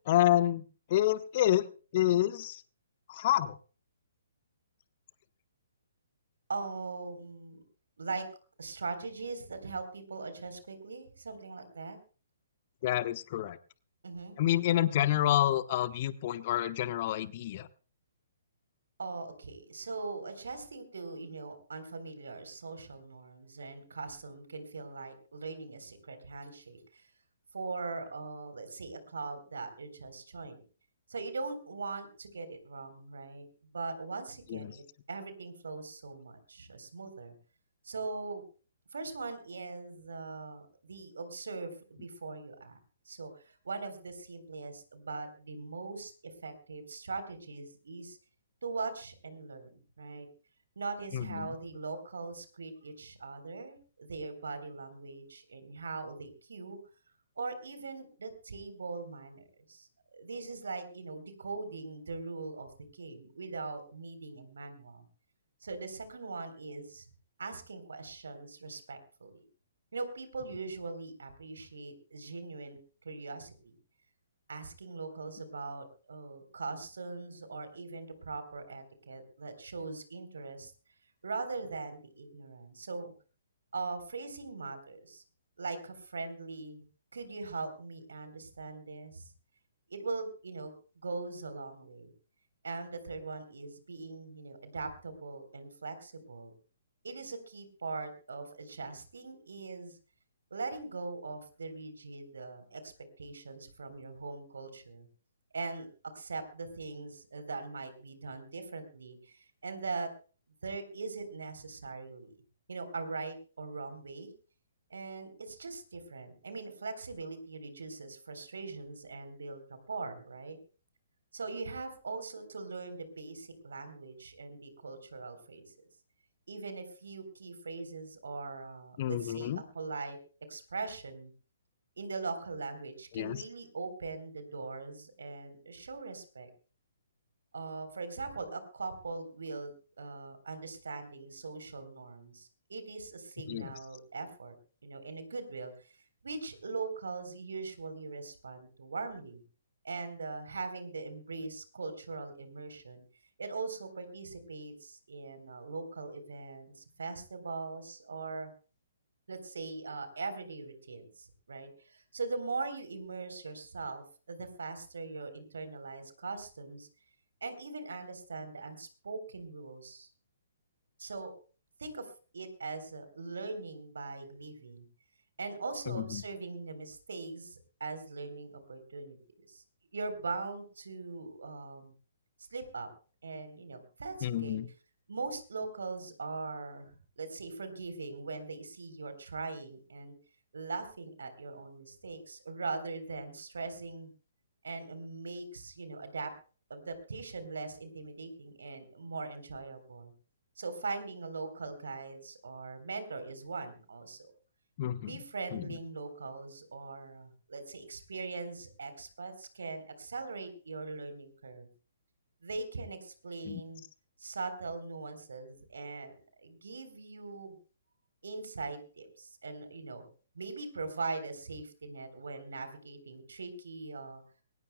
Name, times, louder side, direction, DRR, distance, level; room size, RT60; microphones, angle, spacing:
voice 1, 0.1-0.6 0.9-1.7 1.9-2.6 3.1-3.6 12.8-13.6 14.4-17.7 34.5-34.7 51.1-51.5 129.0-129.6 133.1-133.4 143.5-143.7 175.9-176.2 184.2-184.7 204.8-205.1 205.5-205.6 213.4-213.6, left 13 dB, 40° left, 13 dB, 0.9 m, -28 dB
voice 2, 6.5-7.6 8.0-8.3 8.6-12.0 14.0-14.4 19.0-27.1 27.5-30.6 31.1-34.8 35.1-37.3 37.8-38.4 38.9-42.8 43.1-48.2 48.6-50.3 50.8-56.8 57.4-65.1 65.6-67.1 67.4-69.4 69.9-72.8 73.0-73.8 74.5-80.7 81.2-83.1 83.7-85.2 85.6-86.9 87.1-89.3 89.9-90.7 91.0-92.1 92.6-96.5 97.0-100.0 100.5-102.9 103.2-105.1 105.5-105.9 106.1-110.1 110.6-112.3 112.7-114.3 114.9-120.6 121.3-125.6 126.5-130.2 130.5-131.3 132.0-136.5 137.5-144.6 144.8-145.9 146.2-149.4 149.8-153.0 153.4-158.5 159.3-166.9 167.4-170.1 171.0-171.3 171.8-172.1 172.3-174.9 175.4-179.6 179.9-181.9 182.5-182.9 183.2-184.6 185.1-190.2 190.5-194.1 194.6-196.3 196.7-200.1 200.6-204.3 205.0-211.7 212.4-213.8 214.2-217.6 218.2-220.1 220.3-224.2, right 3 dB, 65° right, 9 dB, 3.7 m, -41 dB
22.5 x 19.0 x 2.2 m, 0.38 s
figure-of-eight pair, 125°, 0 cm